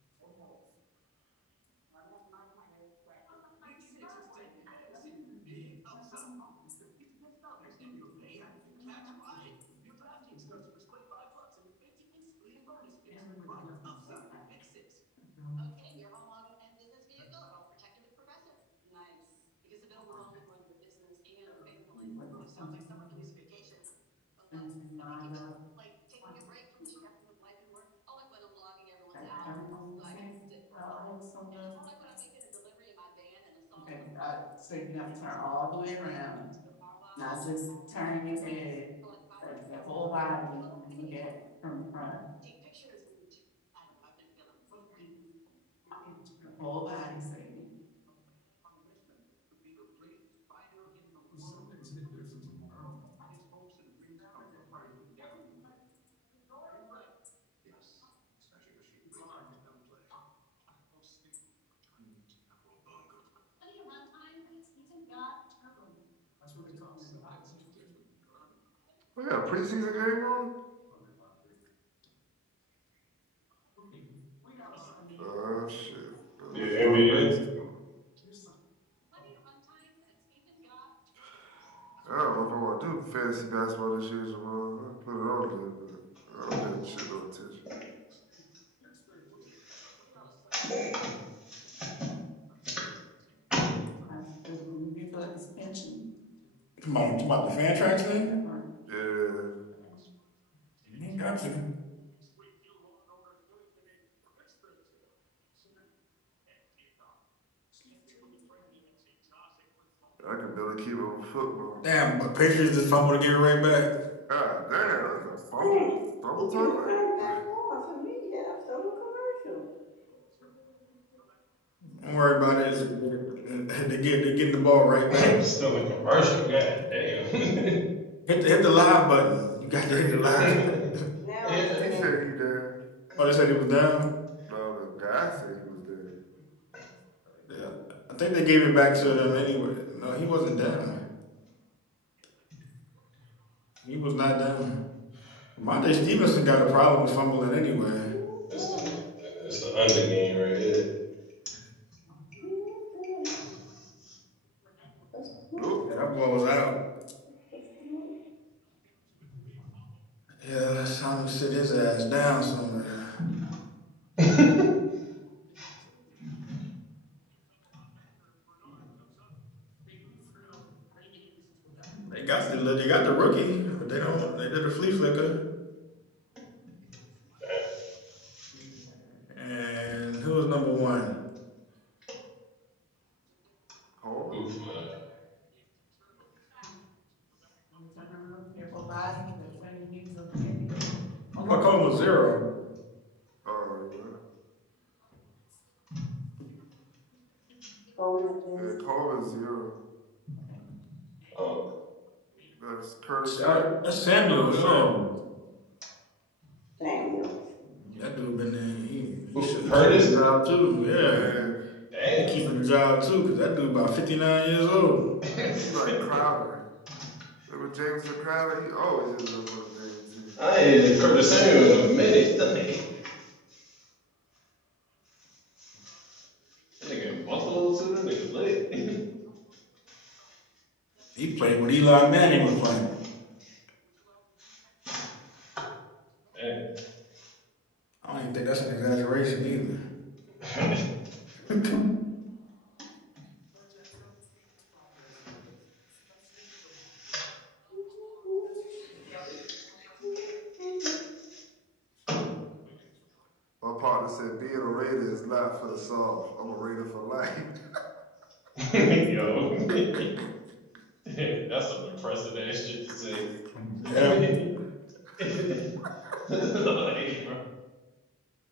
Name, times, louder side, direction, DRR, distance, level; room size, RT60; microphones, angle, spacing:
voice 1, 1.9-2.4 2.7-3.2 3.7-4.1 4.4-4.9 5.5-5.6 5.9-6.3 7.2-7.6 7.8-8.5 8.9-9.5 10.0-10.2 10.5-10.6 11.1-11.5 12.1-12.2 12.6-12.8 13.5-14.2 15.6-16.4 17.1-17.6 18.3-18.4 18.9-19.2 19.9-20.6 21.0-21.4 22.3-22.7 23.5-23.6 24.5-24.6 25.8-25.9 26.3-26.6 27.4-27.8 28.1-29.6 30.0-30.2 30.5-31.1 31.4-31.5 31.8-32.1 33.0-33.9 34.2-34.3 35.1-35.4 36.8-37.3 37.7-38.2 39.0-39.4 40.6-41.1 42.1-42.2 42.7-43.0 43.8-43.9 49.7-49.8 50.5-50.9 51.4-51.6 52.8-52.9 53.5-53.6 54.0-54.4 54.7-54.8 55.2-55.3 56.9-57.0 62.9-63.0 67.3-67.4 69.2-70.5 74.7-76.1 76.4-77.3 79.1-79.3 79.7-80.0 80.5-80.9 81.2-81.6 82.0-86.0 86.3-87.6 90.1-90.3 98.9-99.5 109.3-109.5 110.2-111.9 114.3-115.8 116.2-117.0 117.2-117.4 129.7-130.6 131.8-132.8 134.5-136.2 155.6-155.8 184.0-184.5 186.5-186.7 189.0-189.1 193.5-194.2 198.6-199.7 202.6-203.8 204.3-205.0 210.9-211.8 215.6-216.6 217.5-220.4 253.6-257.8 259.7-260.3 260.7-260.8 263.1-263.5 265.1-265.5 266.0-266.5, right 3 dB, 85° right, 4 dB, 0.4 m, -34 dB
voice 2, 5.1-5.5 7.8-7.9 8.8-8.9 13.1-13.7 15.4-15.6 21.9-22.3 22.6-23.1 24.5-25.5 26.2-26.3 29.1-30.3 30.8-31.7 33.9-34.4 34.7-36.5 37.2-37.6 37.9-38.9 39.4-41.3 41.6-42.2 45.0-45.1 46.6-47.6 51.9-52.9 55.2-55.3 56.5-56.7 59.3-59.4 63.6-64.0 64.3-64.4 64.9-65.3 67.2-67.3 74.5-74.7 75.0-75.2 94.0-95.3 95.6-96.0 96.8-98.6 99.9-100.0 100.9-101.7 111.8-113.9 121.8-125.3 128.3-130.5 130.9-131.0 133.2-134.1 137.5-137.7 138.1-141.0 143.8-144.8 145.6-148.1 155.9-156.7 160.4-163.2 171.9-175.4 178.5-178.7 179.4-181.2 187.8-190.7 191.4-192.5 200.5-200.8 203.3-205.1 207.8-211.4 212.2-215.1 231.2-232.9 238.1-239.9 241.5-241.7 263.5-264.3, left 2 dB, 85° left, 3 dB, 0.5 m, -26 dB
voice 3, 76.5-77.3 86.5-86.6 87.7-87.8 89.7-89.9 90.5-91.1 91.5-92.1 92.6-92.8 93.5-93.7 125.1-127.7 130.4-130.6 131.4-132.0 133.1-133.2 136.7-136.9 145.2-145.4 146.0-146.1 148.5-150.8 153.2-153.5 154.1-154.2 163.2-163.6 164.2-164.7 165.6-165.8 166.2-166.6 177.4-178.0 178.3-178.8 184.3-185.0 188.8-189.2 190.3-191.0 191.3-191.4 195.9-196.0 201.3-201.6 209.3-210.2 211.9-212.5 215.2-215.9 216.9-217.1 219.7-223.1 225.6-226.0 226.8-228.9 229.9-230.0 233.4-233.5 234.8-235.1 236.3-236.6 237.2-237.3 240.4-240.8 245.1-245.2 246.4-247.3 250.8-250.9 251.3-251.4 252.1-252.2 258.6-260.1 261.1-263.2 263.8-264.5 265.2-265.7 266.3-267.3, equal, 5° right, -6 dB, 0.7 m, -26 dB
voice 4, 115.6-115.9 116.4-119.6 131.2-132.0 148.1-148.9 152.3-153.3 155.1-155.8 157.5-158.1 198.0-198.7 206.8-207.3 241.4-241.5 247.7-251.0, left 2 dB, 35° left, -1 dB, 0.5 m, -33 dB
3.0 x 2.0 x 3.4 m, 1.1 s
head